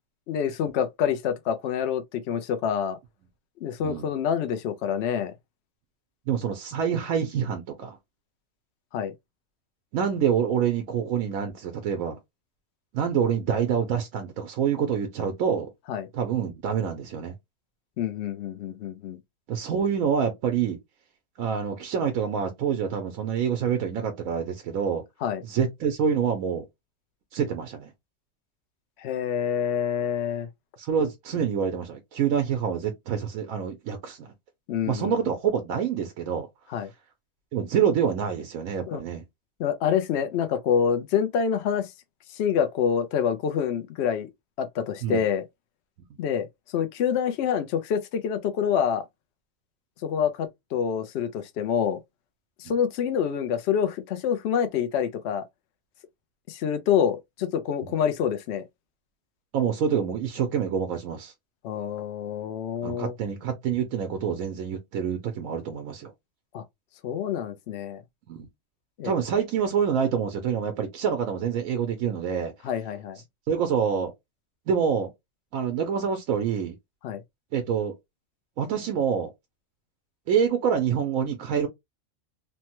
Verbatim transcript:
ね、すごくがっかりしたとか、この野郎っていう気持ちとか、で、そういうこうん。とになるでしょうからね。でもその采配批判とか、はい。なんでお俺にここになんですよ、例えば、なんで俺に代打を出したんだとか、そういうことを言っちゃうと、はい。多分ダメなんですよね。うん、うんうんうんうんうん。だそういうのはやっぱり、あの、記者の人がまあ当時は多分そんなに英語喋る人いなかったからですけど、はい。絶対そういうのはもう伏せてましたね。へえ。それは常に言われてました。球団批判は絶対させ、あの、訳すなって。うん、まあそんなことはうんうん。ほぼないんですけど、はい。でもゼロではないですよね、やっぱりね。うん。ああれですね、なんかこう、全体の話がこう、例えばごふんぐらいあったとしうん。て、で、その球団批判直接的なところは、そこはカットするとしても、その次の部分がそれをふ多少踏まえていたりとか、すすると、ちょっとこ困りそうですね。あ、もうそういう時はもう一生懸命ごまかします。ああの、勝手に、勝手に言ってないことを全然言ってる時もあると思いますよ。あ、あ、そうなんですね。うん。多分え、最近はそういうのないと思うんですよ。というのもやっぱり記者の方も全然英語できるので、はいはいはい。それこそ、でも、あの、中間さんのおっしゃった通り、はい。えっと、私も英語から日本語に変える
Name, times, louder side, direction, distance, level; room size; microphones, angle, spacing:
voice 1, 0.3-3.0 3.6-5.3 8.9-9.1 15.9-16.1 18.0-19.2 25.2-25.4 29.0-30.5 34.7-35.2 36.7-36.9 38.9-39.0 39.6-41.9 42.3-44.3 44.6-45.4 46.2-46.5 46.7-49.0 50.0-52.0 52.6-55.4 56.5-58.6 61.6-63.1 66.5-66.6 67.0-68.0 69.0-69.1 72.6-73.2 77.0-77.2, left 8 dB, 65° left, 0.8 m, -27 dB
voice 2, 6.3-8.0 9.9-12.2 12.9-15.7 16.1-17.3 19.5-20.8 21.4-25.0 25.4-26.7 27.3-27.9 30.8-34.3 34.9-36.5 37.5-39.2 45.0-45.2 52.7-52.8 57.9-58.0 59.5-61.3 62.8-66.1 68.3-68.5 69.0-72.5 73.5-74.1 74.7-75.1 75.5-76.8 77.5-78.0 78.6-79.3 80.3-81.7, right 7 dB, 85° right, 1.1 m, -26 dB
3.2 x 2.1 x 2.8 m
omnidirectional pair, 1.4 m